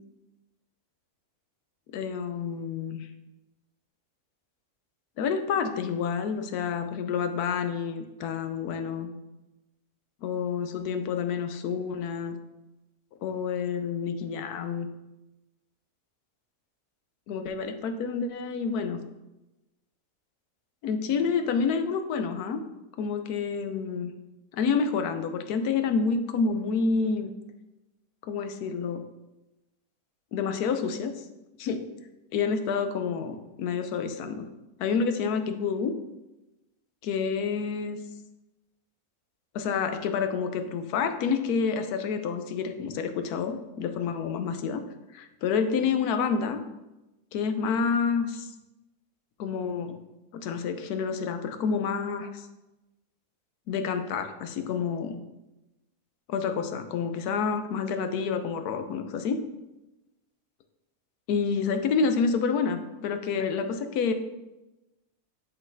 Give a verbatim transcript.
Em, de varias partes igual, o sea, por ejemplo, Bad Bunny está muy bueno, o en su tiempo también Ozuna, o el Nicky Jam, como que hay varias partes donde hay, bueno, en Chile también hay algunos buenos, ¿ah? Como que mm, han ido mejorando, porque antes eran muy, como muy, ¿cómo decirlo? Demasiado sucias y han estado como medio suavizando. Hay uno que se llama Kid Voodoo, que es, o sea, es que para como que triunfar tienes que hacer reggaetón si quieres como ser escuchado de forma como más masiva, pero él tiene una banda que es más como, o sea, no sé qué género será, pero es como más de cantar, así como otra cosa, como quizás más alternativa, como rock, una cosa así. Y sabes que tiene canciones súper buenas, pero es que la cosa es que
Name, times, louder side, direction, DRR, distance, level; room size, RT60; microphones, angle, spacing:
voice 1, 1.9-3.1 5.2-9.1 10.2-12.4 13.2-14.9 17.3-19.0 20.8-22.6 23.0-24.1 24.6-27.3 28.2-29.0 30.3-31.1 31.6-31.8 32.3-34.5 34.8-35.9 37.0-38.0 39.5-44.8 45.1-46.6 47.3-48.5 49.4-50.0 50.3-52.5 53.7-55.2 56.3-59.4 61.3-64.1, left 5 dB, 90° left, 7 dB, 1.1 m, -28 dB
10.5 x 3.9 x 2.6 m, 1.0 s
omnidirectional pair, 1.6 m